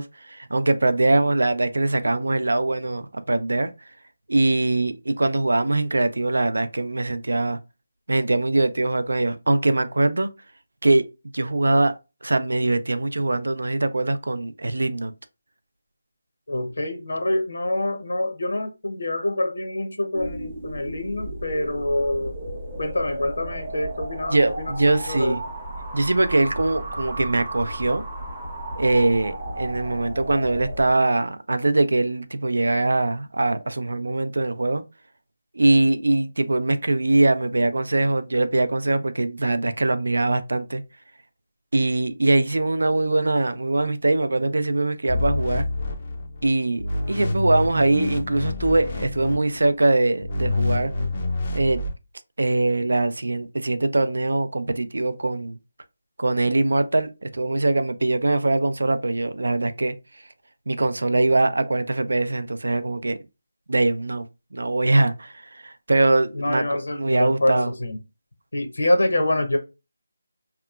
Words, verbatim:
Aunque perdiéramos, la verdad es que le sacábamos el lado bueno a perder. Y, y cuando jugábamos en creativo, la verdad es que me sentía, me sentía muy divertido jugar con ellos. Aunque me acuerdo que yo jugaba, o sea, me divertía mucho jugando, no sé si te acuerdas, con Slipknot. Ok, no, re- no, no, yo no llegué a compartir mucho con, con el himno, pero cuéntame, cuéntame qué, qué opinas, qué Yo, opinas yo tú sobre... sí, yo sí porque él como, como que me acogió eh, en el momento cuando él estaba, antes de que él tipo llegara a, a su mejor momento en el juego. Y, y tipo, él me escribía, me pedía consejos, yo le pedía consejos porque la verdad es que lo admiraba bastante. Y, y ahí hicimos una muy buena, muy buena amistad y me acuerdo que él siempre me escribía para jugar. Y, y siempre jugábamos ahí, incluso estuve, estuve muy cerca de, de jugar eh, eh, la siguiente, el siguiente torneo competitivo con, con él Immortal. Estuvo muy cerca, me pidió que me fuera a consola, pero yo la verdad es que mi consola iba a cuarenta F P S, entonces era como que, damn, no, no voy a, pero me, No iba a ac- ser me el había esfuerzo, gustado. sí. Y fíjate que, bueno, yo,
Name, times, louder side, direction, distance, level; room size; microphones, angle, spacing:
voice 1, 0.0-3.7 4.3-7.6 8.1-10.3 10.8-11.1 11.3-11.9 12.2-15.1 24.3-25.4 25.9-28.0 28.8-34.8 35.5-40.8 41.7-45.7 46.4-50.9 51.5-51.8 52.4-55.6 56.2-59.9 60.7-63.2 63.7-64.3 64.5-67.7, right 2 dB, 85° right, 0.4 m, -22 dB
voice 2, 16.5-22.3 22.8-25.4 66.3-68.0 68.5-69.6, left 1 dB, 75° left, 0.6 m, -26 dB
sound 1, 20.1-30.9, right 1 dB, 15° right, 0.6 m, -34 dB
sound 2, 45.1-46.5 46.8-49.7 50.2-51.9, left 2 dB, 25° left, 0.3 m, -27 dB
2.8 x 2.2 x 2.3 m
figure-of-eight pair, 175°, 0 cm